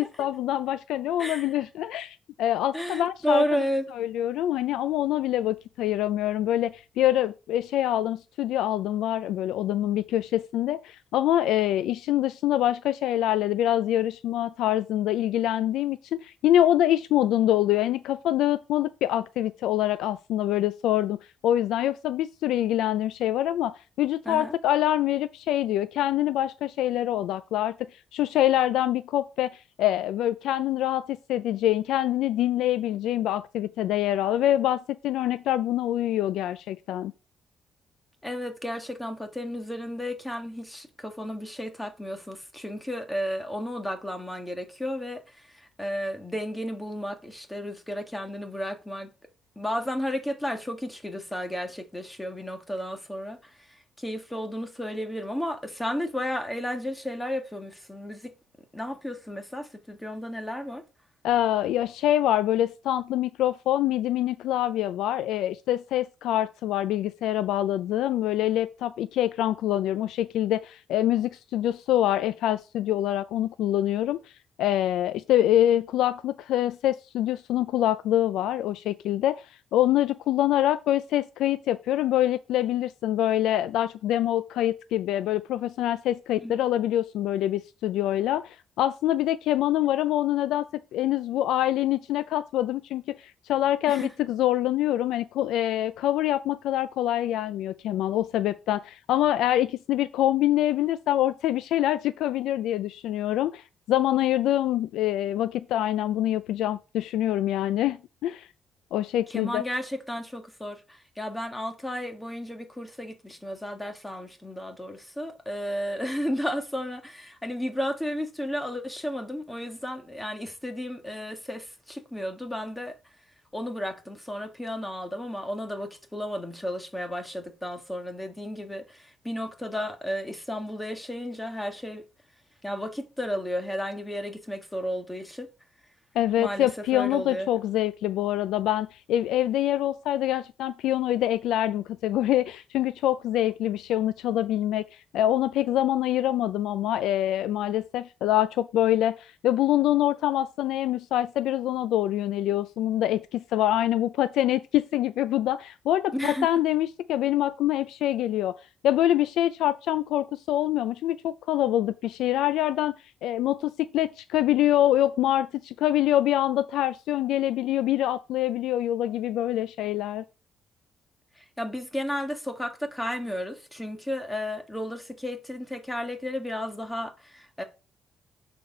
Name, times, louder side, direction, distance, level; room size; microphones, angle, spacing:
voice 1, 0.0-3.4 3.9-21.2 21.4-27.8 28.1-37.1 61.2-74.2 74.6-90.7 90.9-108.5 108.9-109.6 136.2-158.6 158.8-163.0 163.2-170.2, left 13 dB, 85° left, 0.4 m, -25 dB
voice 2, 1.2-1.6 2.7-3.9 24.2-24.5 38.2-49.1 49.5-58.3 58.7-60.8 86.4-86.5 93.9-94.1 109.3-123.0 123.5-132.0 132.6-135.5 136.4-137.5 156.1-156.5 171.4-177.6, equal, 10° left, 1.7 m, -33 dB
6.6 x 4.2 x 5.4 m
cardioid pair, 90°, 0 cm